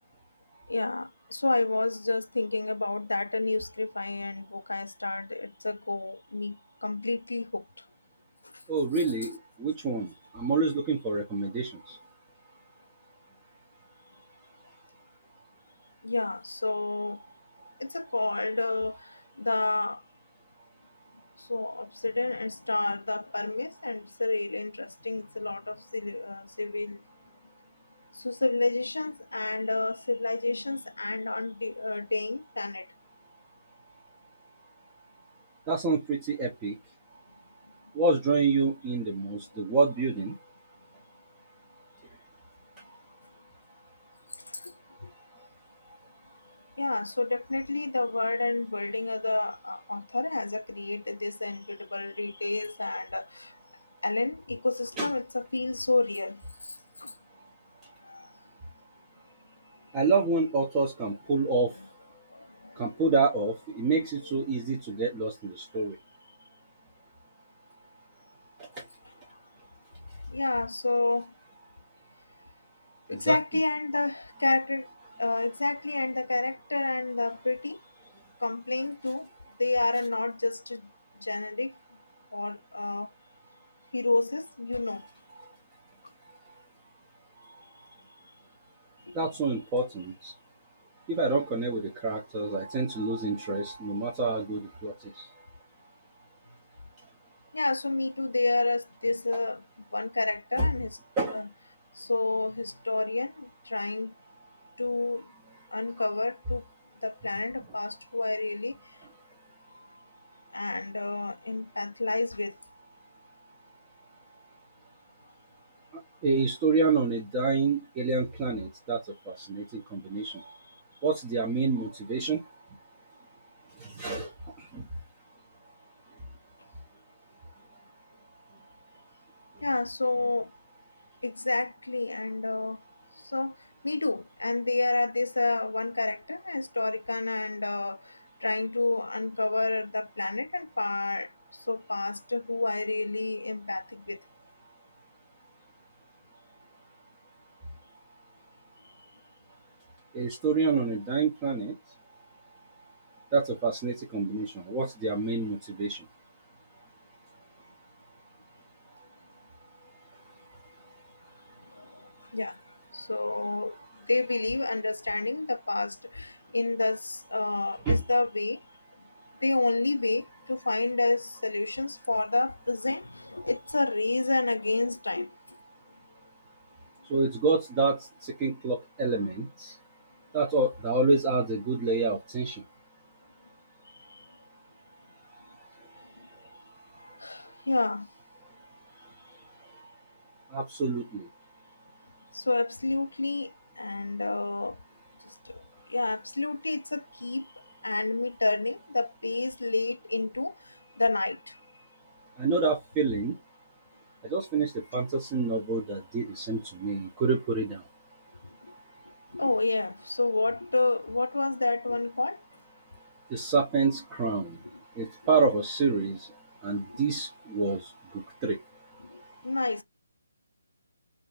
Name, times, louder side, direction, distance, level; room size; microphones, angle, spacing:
voice 1, 0.7-7.6 16.0-17.2 17.8-18.9 19.4-20.0 21.5-27.0 28.2-32.9 46.8-53.5 54.0-56.4 57.0-57.1 58.1-58.3 62.3-62.7 70.3-71.3 73.1-74.9 75.2-77.8 78.4-79.3 79.6-80.8 81.2-81.7 82.3-83.1 83.9-85.0 89.1-89.2 97.5-99.6 99.9-101.0 101.3-101.5 102.0-104.1 104.8-105.2 105.7-106.6 107.0-108.7 110.5-112.5 129.6-130.5 131.2-132.8 133.3-133.5 133.8-138.0 138.4-141.3 141.7-144.2 161.8-161.9 162.3-162.6 162.9-163.7 164.1-168.6 169.4-175.3 179.2-179.3 187.2-188.1 192.3-193.5 193.8-194.7 195.5-195.6 195.9-197.4 197.8-200.5 201.0-201.5 209.3-212.4 214.7-214.8 219.4-219.8, left 2 dB, 75° left, 0.4 m, -29 dB
voice 2, 8.7-10.1 10.3-12.0 35.7-36.7 38.0-40.3 55.0-55.1 59.9-61.7 62.8-65.9 73.1-73.4 89.1-90.3 91.1-95.3 100.6-100.7 101.2-101.4 116.2-120.3 121.0-122.4 124.0-124.3 124.7-124.8 150.1-151.7 153.3-156.0 167.9-168.0 177.1-179.7 180.3-182.6 190.5-191.3 202.4-203.3 204.3-207.8 213.3-214.6 215.0-216.3 216.6-217.9 218.4-218.6, right 3 dB, 20° right, 0.6 m, -27 dB
3.8 x 2.4 x 2.3 m
figure-of-eight pair, 145°, 0 cm